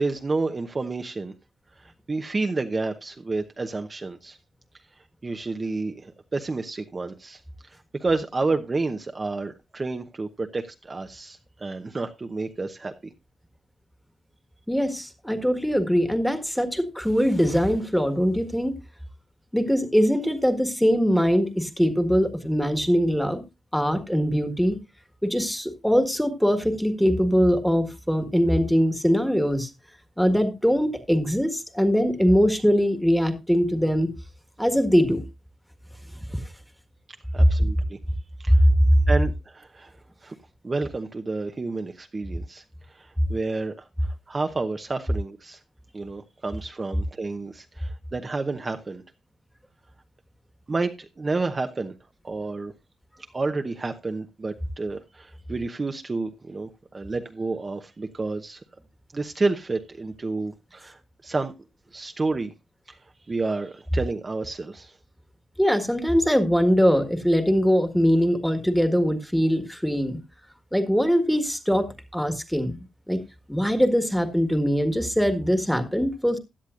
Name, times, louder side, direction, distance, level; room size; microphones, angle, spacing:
voice 1, 0.0-1.3 1.8-4.4 5.2-7.4 8.0-12.9 37.3-38.0 38.4-38.7 39.1-39.9 40.2-40.3 40.6-45.6 45.9-49.0 50.7-51.9 52.2-52.7 53.3-58.6 59.1-61.5 61.9-62.5 62.9-64.9, right 3 dB, 30° right, 0.9 m, -30 dB
voice 2, 14.7-18.8 19.5-23.4 23.7-24.8 25.2-29.7 30.2-34.1 34.6-35.2 65.6-70.2 70.7-71.9 72.1-73.2 73.5-76.4, equal, ahead, 1.6 m, -22 dB
16.0 x 10.0 x 2.5 m
cardioid pair, 100°, 0 cm